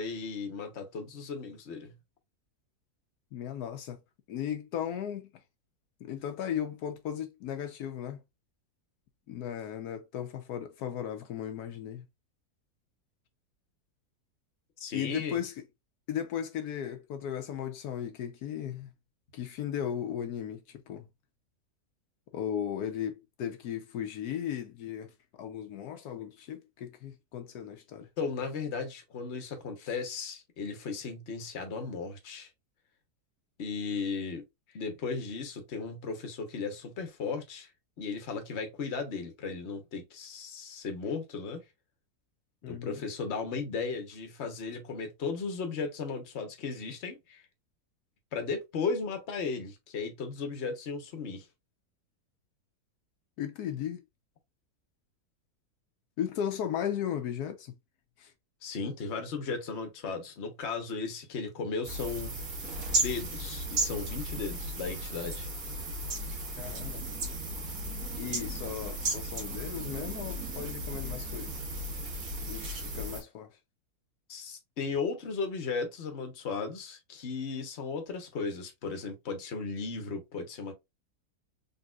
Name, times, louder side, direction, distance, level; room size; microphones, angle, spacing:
voice 1, 0.0-1.9 14.8-15.4 28.2-32.5 33.6-34.4 34.7-37.7 38.0-41.6 42.7-47.4 48.3-51.5 58.6-62.3 62.6-65.5 74.3-80.7, left 4 dB, 50° left, 1.1 m, -36 dB
voice 2, 3.3-4.0 4.3-5.3 6.0-8.2 9.3-12.0 14.9-15.5 16.1-18.9 19.3-21.1 22.3-25.1 25.4-28.1 29.8-29.9 42.6-43.0 53.4-54.0 56.2-57.7 58.2-58.3 66.5-67.1 68.2-71.6 72.5-73.6, left 9 dB, 80° left, 1.2 m, -36 dB
sound 1, 61.8-73.2, right 1 dB, 65° right, 1.8 m, -35 dB
4.0 x 3.5 x 2.3 m
omnidirectional pair, 1.6 m